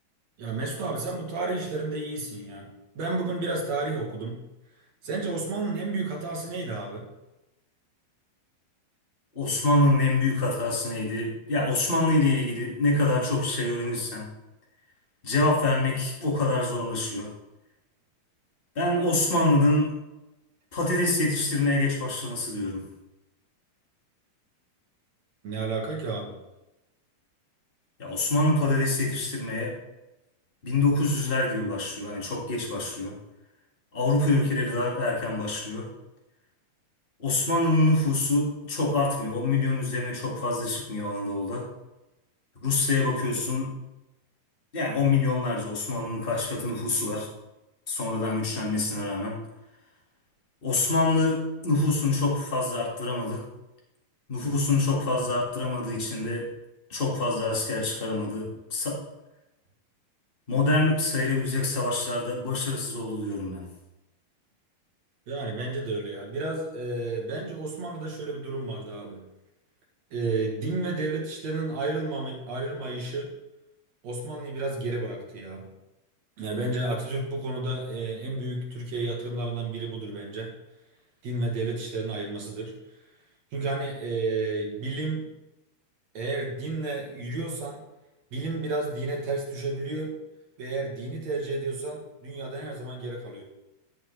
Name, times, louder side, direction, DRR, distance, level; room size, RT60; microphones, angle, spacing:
voice 1, 0.4-4.4 5.0-7.1 25.4-26.4 65.3-69.3 70.1-73.3 74.0-75.7 76.4-80.5 81.2-83.0 83.5-85.3 86.1-87.8 88.3-90.1 90.6-93.4, right 3 dB, 55° right, -1 dB, 2.3 m, -31 dB
voice 2, 9.3-14.3 15.2-17.3 18.7-20.0 20.7-22.9 28.0-29.8 30.6-33.2 33.9-35.9 37.2-41.7 42.6-43.7 44.7-47.3 47.9-49.4 50.6-53.4 54.3-56.5 56.9-59.0 60.5-63.7, left 2 dB, 35° left, -2 dB, 0.9 m, -25 dB
13.0 x 7.2 x 3.3 m, 0.96 s
omnidirectional pair, 4.4 m